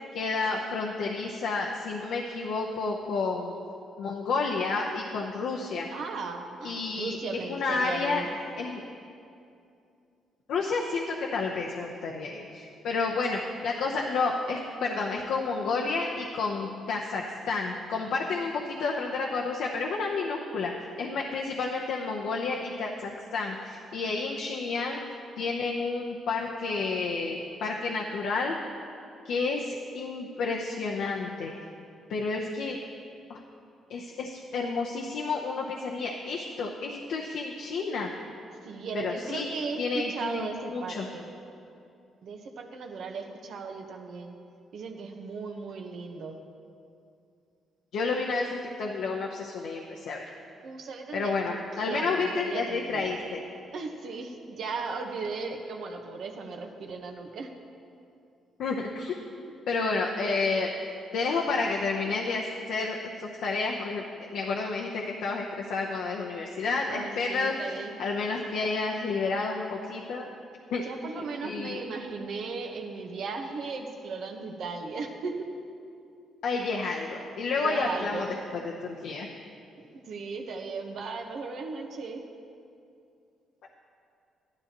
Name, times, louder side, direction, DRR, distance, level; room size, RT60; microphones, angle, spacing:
voice 1, 0.1-3.5 4.0-5.9 6.6-7.2 7.5-8.2 8.6-8.8 10.5-20.7 21.0-25.0 25.4-28.6 29.2-31.6 32.1-32.8 33.3-33.4 33.9-38.1 38.9-39.5 39.8-41.1 47.9-50.2 51.1-53.4 58.6-59.1 59.7-60.7 61.1-67.5 68.0-70.3 70.7-70.8 71.4-71.8 76.4-78.3 78.6-79.3, left 4 dB, 75° left, -1 dB, 0.8 m, -30 dB
voice 2, 5.9-8.3 38.6-41.3 42.2-44.4 44.7-46.4 50.6-53.1 53.7-57.5 66.9-68.0 70.7-75.5 77.6-78.3 79.8-82.2, right 4 dB, 70° right, 2 dB, 1.1 m, -37 dB
14.0 x 11.5 x 3.0 m, 2.6 s
cardioid pair, 90°, 0 cm